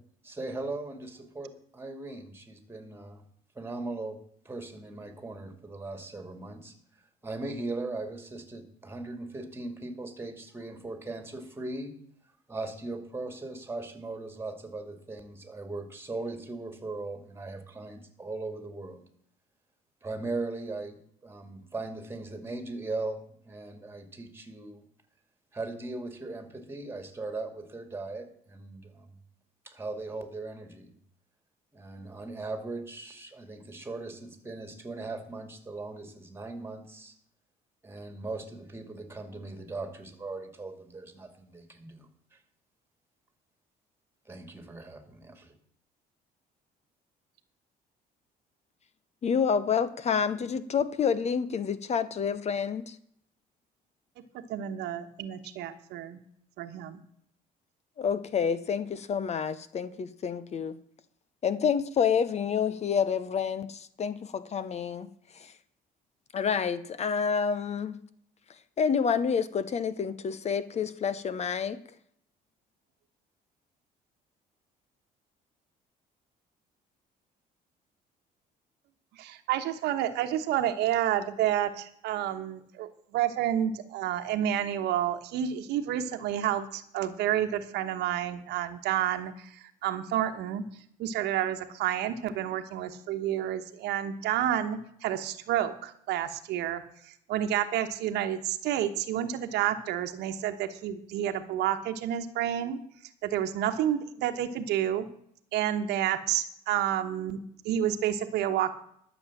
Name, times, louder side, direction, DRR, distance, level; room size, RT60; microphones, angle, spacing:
voice 1, 0.3-3.2 3.6-4.2 4.4-6.7 7.2-11.9 12.5-19.0 20.0-24.8 25.5-29.2 29.6-30.9 31.7-37.2 37.8-42.4 44.3-45.5, right 2 dB, 15° right, 7 dB, 2.3 m, -39 dB
voice 2, 49.2-53.0 58.0-60.8 61.4-65.1 65.4-65.5 66.3-68.0 68.8-71.8, left 6 dB, 40° left, 15 dB, 0.8 m, -28 dB
voice 3, 54.3-56.2 56.6-57.0 79.2-89.5 89.8-90.6 91.0-96.8 97.3-102.8 103.2-105.1 105.5-107.4 107.6-108.7, right 11 dB, 85° right, 8 dB, 1.2 m, -29 dB
12.0 x 7.2 x 7.3 m, 0.68 s
cardioid pair, 110°, 17 cm